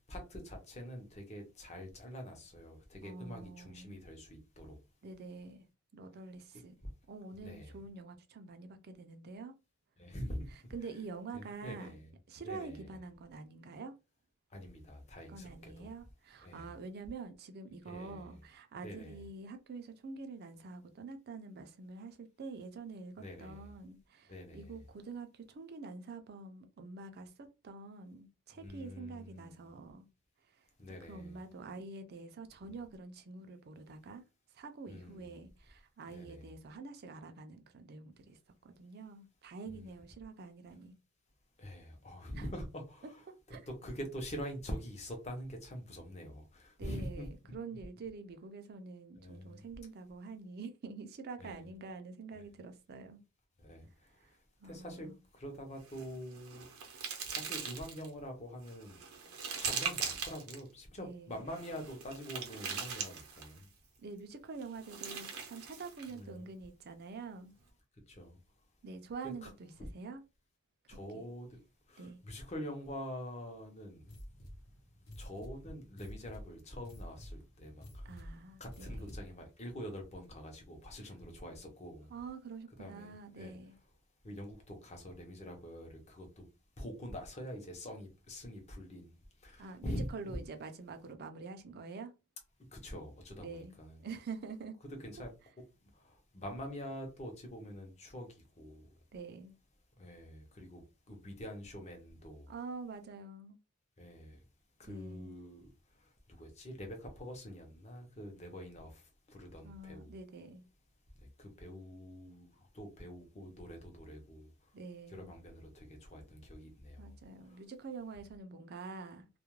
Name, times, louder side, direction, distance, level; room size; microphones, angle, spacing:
voice 1, 0.1-4.8 7.4-7.8 10.0-10.4 11.3-12.1 12.4-12.9 14.5-15.9 16.4-16.7 17.8-18.4 18.8-19.2 23.2-23.7 24.3-24.8 28.6-29.6 30.8-31.4 34.9-35.4 36.1-36.5 39.7-39.9 41.6-47.3 49.2-49.6 51.4-51.7 52.3-52.4 53.6-53.9 54.7-55.1 55.4-56.7 57.3-59.0 59.6-63.6 66.1-66.5 68.1-68.4 69.4-69.5 69.8-69.9 70.9-71.6 71.9-74.0 75.2-77.9 78.6-82.1 82.8-83.5 84.2-86.3 86.8-89.1 89.4-90.1 92.7-94.0 95.0-95.3 96.3-98.3 98.6-98.9 100.0-100.8 101.1-102.5 104.0-104.4 104.8-105.7 106.4-109.0 109.3-110.1 111.4-112.5 112.7-114.5 115.1-117.0, equal, 30° left, 0.7 m, -45 dB
voice 2, 3.0-4.0 5.0-5.7 5.9-6.7 7.1-9.5 10.5-12.0 12.3-13.9 15.3-30.1 30.5-30.6 31.1-34.2 34.5-40.9 42.3-42.5 43.5-43.6 46.8-53.2 54.2-54.3 54.6-55.2 61.0-61.4 64.0-67.5 68.8-70.2 71.1-71.3 72.0-72.2 78.0-79.1 82.1-83.7 89.6-92.1 93.4-93.7 94.0-94.8 99.1-99.5 102.5-103.6 104.8-105.3 109.6-110.6 114.7-115.3 117.0-119.4, right 4 dB, 50° right, 0.4 m, -47 dB
sound 1, 55.8-58.1 58.6-60.6 61.5-63.6 64.6-66.2, right 6 dB, 80° right, 0.7 m, -41 dB
sound 2, 74.0-79.4, equal, 65° left, 0.8 m, -50 dB
2.3 x 2.1 x 3.0 m
head